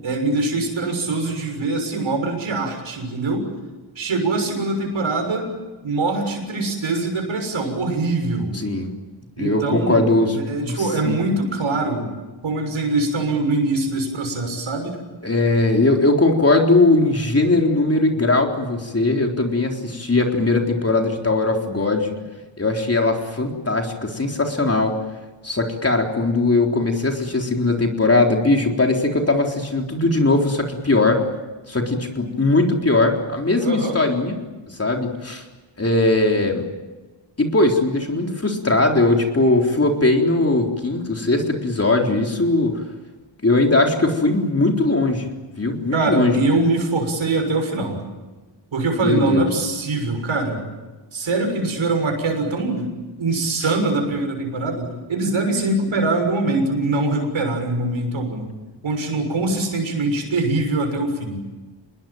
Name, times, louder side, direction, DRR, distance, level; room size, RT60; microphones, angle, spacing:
voice 1, 0.0-3.5 3.9-5.5 5.8-8.6 9.4-12.1 12.4-15.0 33.6-34.0 45.9-48.0 48.7-50.6 51.1-58.5 58.8-61.4, right 2 dB, 90° right, 4 dB, 6.8 m, -23 dB
voice 2, 8.5-8.9 9.4-10.4 10.6-11.2 15.2-22.1 22.6-24.9 25.4-31.2 31.7-34.3 34.7-35.4 35.8-36.6 37.4-42.8 43.4-45.3 45.6-46.3 49.0-49.4 53.6-53.7, left 2 dB, 30° left, 2 dB, 3.9 m, -19 dB
27.5 x 21.0 x 9.0 m, 1.2 s
wide cardioid pair, 105°, 46 cm